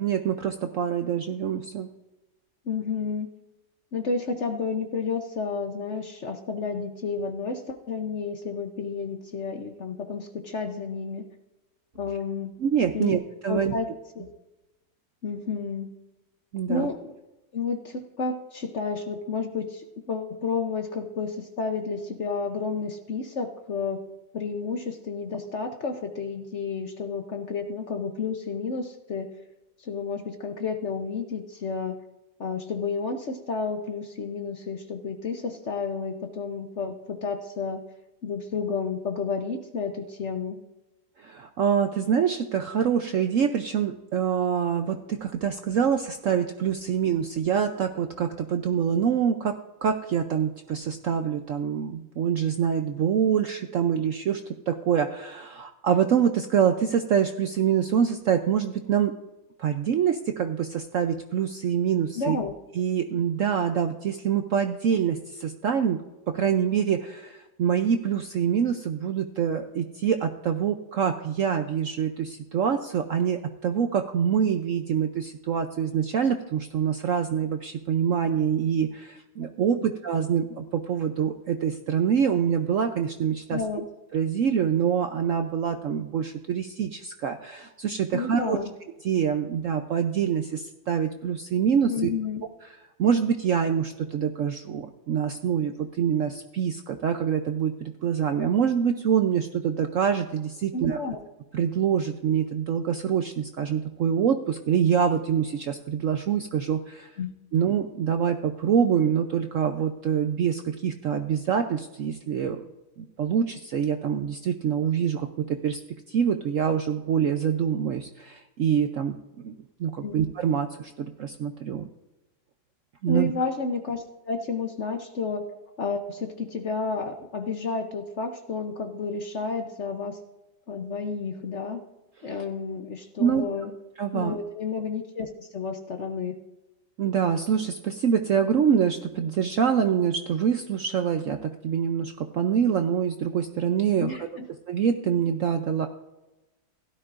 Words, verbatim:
Нет, мы просто парой, да, живем и всё. Мгм. Ну, то есть хотя бы не придется, знаешь, оставлять детей в одной стране, если вы переедете, и там потом скучать за ними. Ам, Нет нет, и этого нет. получается Мгм. Да. Ну, вот как считаешь, вот, может быть, попробовать как бы составить для себя огромный список, э, преимуществ и недостатков этой идеи, чтобы конкретно, ну, как бы плюсы и минусы, чтобы, может быть, конкретно увидеть, э, а, чтобы и он составил плюсы и минусы, и чтобы и ты составила, и потом попытаться друг с другом поговорить на эту тему? А, ты знаешь, это хорошая идея. Причем, а, вот ты когда сказала составить плюсы и минусы, я так вот как-то подумала: "Ну, как как я там, типа, составлю там, он же знает больше там или еще что-то такое". А потом вот ты сказала: "Ты составишь плюсы и минусы, он составит". Может быть, нам по отдельности как бы составить плюсы и минусы? Да. И да, да, вот если мы по отдельности составим, по крайней мере, мои плюсы и минусы будут, э, идти от того, как я вижу эту ситуацию, а не от того, как мы видим эту ситуацию изначально, потому что у нас разные вообще понимания и опыт разный по поводу этой страны. У меня была, конечно, мечта Да. съездить в Бразилию, но она была там больше туристическая. Слушай, это Ну да. хорошая идея, да, по отдельности составить плюсы и минусы. И Мгм. потом, может быть, я ему что-то докажу на основе вот именно списка, да, когда это будет перед глазами. А может быть, он мне что-то докажет и Ну действительно да. предложит мне этот долгосрочный, скажем, такой отпуск. Или я вот ему сейчас предложу и скажу: "Ну, давай попробуем, но только вот, э, без каких-то обязательств. Если получится, и я там действительно увижу какую-то перспективу, то я уже более задумаюсь и там, м, ну, как бы М. информацию, что ли, просмотрю". Ну Ну и да. важно, мне кажется, дать ему знать, что, а, всё-таки тебя обижает тот факт, что он как бы решает за вас, а, двоих, да. Эм, и Ну да, что, ты ну, права. это немного нечестно с его стороны. Да, слушай, спасибо те огромное, что поддержала меня, что выслушала. Я так тебе немножко поныла, но и с другой стороны, хороший совет ты мне, да, дала.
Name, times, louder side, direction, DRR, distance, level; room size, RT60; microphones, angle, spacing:
voice 1, 0.0-1.9 12.6-13.7 16.5-16.9 41.2-59.1 59.6-62.4 62.8-66.0 66.3-83.6 84.1-88.6 89.0-92.1 93.0-101.0 101.5-107.1 107.5-112.6 113.0-115.8 116.1-119.2 119.4-119.5 119.8-121.9 123.0-123.3 133.2-133.4 134.0-134.4 137.0-144.1 144.7-145.9, right 8 dB, 70° right, 6 dB, 0.8 m, -25 dB
voice 2, 2.7-3.3 3.9-11.3 11.9-12.5 12.9-13.2 13.5-13.9 14.2-14.3 15.2-15.9 16.7-17.1 17.5-24.0 24.3-29.3 29.8-32.0 32.4-37.8 38.2-40.6 62.1-62.5 79.6-79.9 83.5-83.8 88.1-88.7 91.9-92.4 100.7-101.2 107.2-107.3 120.0-120.1 123.1-130.2 130.7-131.8 132.2-133.7 134.1-136.4 144.0-144.5, left 4 dB, 55° left, 5 dB, 0.9 m, -31 dB
16.5 x 12.5 x 2.5 m, 1.0 s
omnidirectional pair, 2.0 m